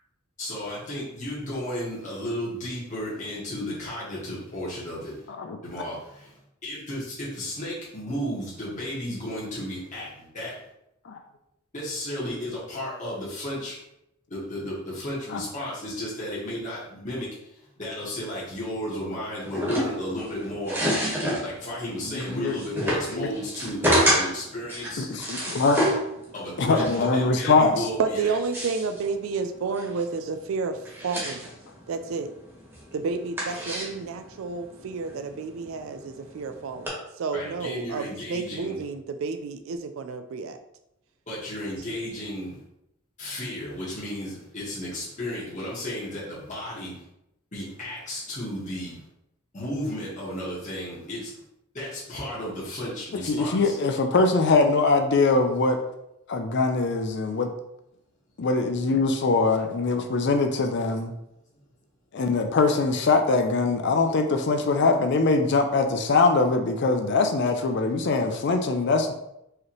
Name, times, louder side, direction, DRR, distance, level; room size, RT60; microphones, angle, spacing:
voice 1, 0.4-5.3 5.6-6.4 6.6-10.6 11.7-13.8 14.3-20.8 21.4-25.1 26.3-28.3 37.3-38.8 41.3-42.6 43.2-47.0 47.5-49.0 49.5-51.4 51.7-53.7, left 1 dB, 35° left, -8 dB, 1.4 m, -33 dB
sound 1, 19.4-36.9, equal, 10° right, 1.2 m, -30 dB
voice 2, 22.1-22.6 23.1-23.3 25.0-25.9 26.6-27.9 53.3-55.8 56.3-57.5 58.4-61.1 62.1-69.1, left 3 dB, 55° left, 5 dB, 0.5 m, -22 dB
voice 3, 28.0-31.5 31.9-32.3 32.9-40.6 41.6-42.1, right 4 dB, 70° right, 8 dB, 0.4 m, -31 dB
4.7 x 3.2 x 3.0 m, 0.82 s
head